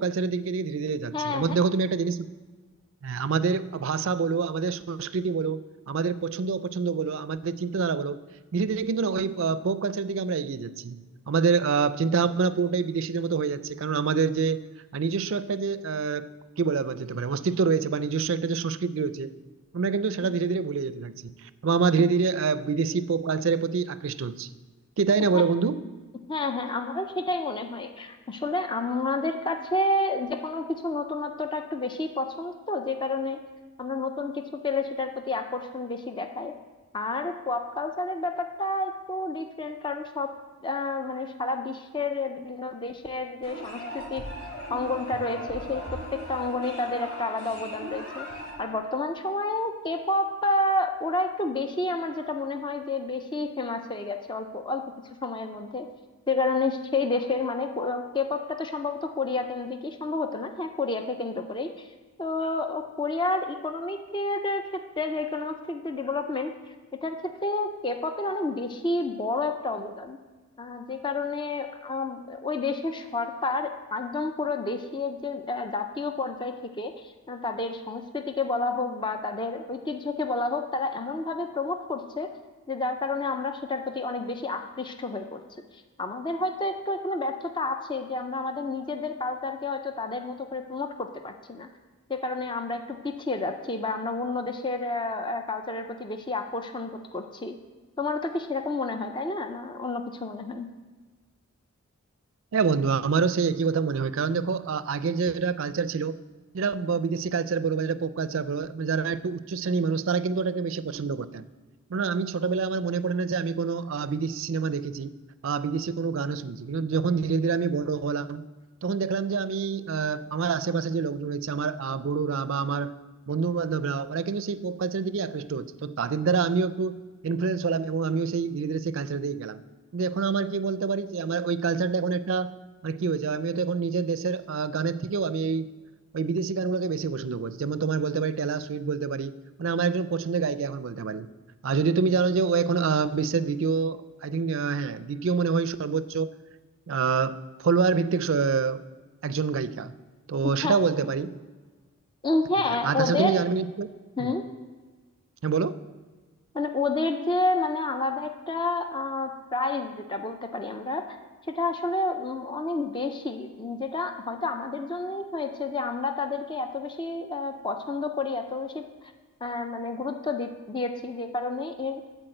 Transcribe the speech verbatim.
কালচারের দিকে দিকে ধীরে ধীরে যাচ্ছে। যেমন দেখো তুমি একটা জিনিস, আমাদের ভাষা বলো, আমাদের সংস্কৃতি বলো, আমাদের পছন্দ অপছন্দ বলো, আমাদের চিন্তাধারা বলো, ধীরে ধীরে কিন্তু না ওই পপ কালচারের দিকে আমরা এগিয়ে যাচ্ছি। আমাদের চিন্তা ভাবনা পুরোটাই বিদেশিদের মতো হয়ে যাচ্ছে, কারণ আমাদের যে নিজস্ব একটা যে কি বলা যেতে পারে অস্তিত্ব রয়েছে বা নিজস্ব একটা যে সংস্কৃতি রয়েছে, আমরা কিন্তু সেটা ধীরে ধীরে ভুলে যেতে থাকছি এবং আমরা ধীরে ধীরে বিদেশি পপ কালচারের প্রতি আকৃষ্ট হচ্ছি। কি তাই না বলো বন্ধু? হ্যাঁ হ্যাঁ, আমারও সেটাই মনে হয়। আসলে আমাদের কাছে যে কোনো কিছু নতুনত্বটা একটু বেশি পছন্দ, তো যে কারণে আমরা নতুন কিছু পেলে সেটার প্রতি আকর্ষণ বেশি দেখাই। আর পপ কালচারের ব্যাপারটা একটু ডিফারেন্ট, কারণ সব আহ, মানে সারা বিশ্বের বিভিন্ন দেশের যে সাংস্কৃতিক অঙ্গনটা রয়েছে, সেই প্রত্যেকটা অঙ্গনেই তাদের একটা আলাদা অবদান রয়েছে। আর বর্তমান সময়ে কে পপ ওরা একটু বেশি, আমার যেটা মনে হয় যে বেশি ফেমাস হয়ে গেছে অল্প অল্প কিছু সময়ের মধ্যে। যে কারণে সেই দেশের মানে কে পপটা তো সম্ভবত কোরিয়া কেন্দ্রিকই, সম্ভবত না, হ্যাঁ কোরিয়াকে কেন্দ্র করেই। তো কোরিয়ার ইকোনমিকের ক্ষেত্রে যে ইকোনমিক যে ডেভেলপমেন্ট, এটার ক্ষেত্রে কে পপের অনেক বেশি বড় একটা অবদান। আহ, যে কারণে আম, ওই দেশের সরকার একদম পুরো দেশের যে আহ, জাতীয় পর্যায় থেকে আহ, তাদের সংস্কৃতিকে বলা হোক বা তাদের ঐতিহ্যকে বলা হোক, তারা এমন ভাবে প্রমোট করছে যে যার কারণে আমরা সেটার প্রতি অনেক বেশি আকৃষ্ট হয়ে পড়ছি। আমাদের হয়তো একটু এখানে ব্যর্থতা আছে যে আমরা আমাদের নিজেদের কালচারকে হয়তো তাদের মতো করে প্রমোট করতে পারছি না, যে কারণে আমরা একটু পিছিয়ে যাচ্ছি বা আমরা অন্য দেশের কালচারের প্রতি বেশি আকর্ষণ বোধ করছি। তোমারও তো কি সেরকম মনে হয়, তাই না, না অন্য কিছু মনে হয়? হ্যাঁ বন্ধু, আমারও সেই একই কথা মনে হয়। কারণ দেখো আহ, আগের যেটা কালচার ছিল, যেটা ব- বিদেশি কালচার বলো বা যেটা পপ কালচার বলো, মানে যারা একটু উচ্চ শ্রেণীর মানুষ তারা কিন্তু ওটাকে বেশি পছন্দ করতেন। কারণ আমি ছোটবেলায় আমার মনে পড়ে না যে আমি কোনো আহ, বিদেশি সিনেমা দেখেছি বা বিদেশি কোনো গানও শুনছি, কিন্তু যখন ধীরে ধীরে আমি বড় হলাম তখন দেখলাম যে আমি আহ, আমার আশেপাশে যে লোকজন রয়েছে, আমার আহ, বড়রা বা আমার বন্ধু বান্ধবরা, ওরা কিন্তু সেই পপ কালচারের দিকে আকৃষ্ট হচ্ছে। তো তাদের দ্বারা আমিও একটু ইনফ্লুয়েন্স হলাম এবং আমিও সেই ধীরে ধীরে সেই কালচারের দিকে গেলাম। কিন্তু এখন আমার কি বলতে পারি যে আমার ওই কালচারটা এখন একটা মানে কি হয়েছে, আমি তো এখন নিজের দেশের আহ, গানের থেকেও আমি এই ওই বিদেশি গানগুলোকে বেশি পছন্দ করছি। যেমন তোমার বলতে পারি টেলর সুইফট বলতে পারি, মানে আমার একজন পছন্দের গায়িকা এখন বলতে পারি। আর যদি তুমি জানো যে ও এখন আহ, বিশ্বের দ্বিতীয়, আই থিঙ্ক, হ্যাঁ দ্বিতীয় মনে হয় সর্বোচ্চ ফলোয়ার ভিত্তিক স- একজন গায়িকা, তো সেটা হ্যাঁ। বলতে পারি। উম, হ্যাঁ, আর তাছাড়া ওদের তুমি জানবে নিশ্চয়ই। হুম, হুম, হ্যাঁ বলো। মানে ওদের যে মানে আলাদা একটা প্রাইস যেটা বলতে পারি আমরা, সেটা আসলে উম, অনেক বেশি। উম, যেটা হয়তো আমাদের জন্যই হয়েছে যে আমরা তাদেরকে এত বেশি আহ, পছন্দ করি, এত বেশি আহ, মানে গুরুত্ব দি- দিয়েছি, যে কারণে এর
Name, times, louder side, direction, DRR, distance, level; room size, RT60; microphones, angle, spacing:
voice 1, 0.0-2.3 3.0-8.2 8.5-14.6 14.9-16.3 16.6-19.3 19.7-24.5 25.0-25.8 102.5-106.2 106.5-111.4 111.9-115.1 115.4-118.5 118.8-122.9 123.3-129.6 129.9-132.6 132.8-135.7 136.1-141.3 141.6-146.3 146.9-148.8 149.2-149.9 150.3-151.4 152.8-153.9 154.2-154.3 155.4-155.7, right 5 dB, 60° right, 15 dB, 0.4 m, -26 dB
voice 2, 1.1-1.5 25.3-25.4 26.3-33.4 33.8-36.5 36.9-40.3 40.6-44.2 44.7-48.3 48.6-55.9 56.3-61.9 62.2-66.5 66.9-70.2 70.6-82.3 82.7-85.4 86.0-91.7 92.1-97.6 98.0-100.7 150.4-150.8 152.2-153.4 154.2-154.4 156.5-161.0 161.5-168.8 169.4-172.0, left 3 dB, 20° left, 6 dB, 0.6 m, -30 dB
sound 1, 43.4-48.8, equal, 50° left, 3.1 m, -38 dB
12.0 x 4.5 x 7.7 m, 1.3 s
head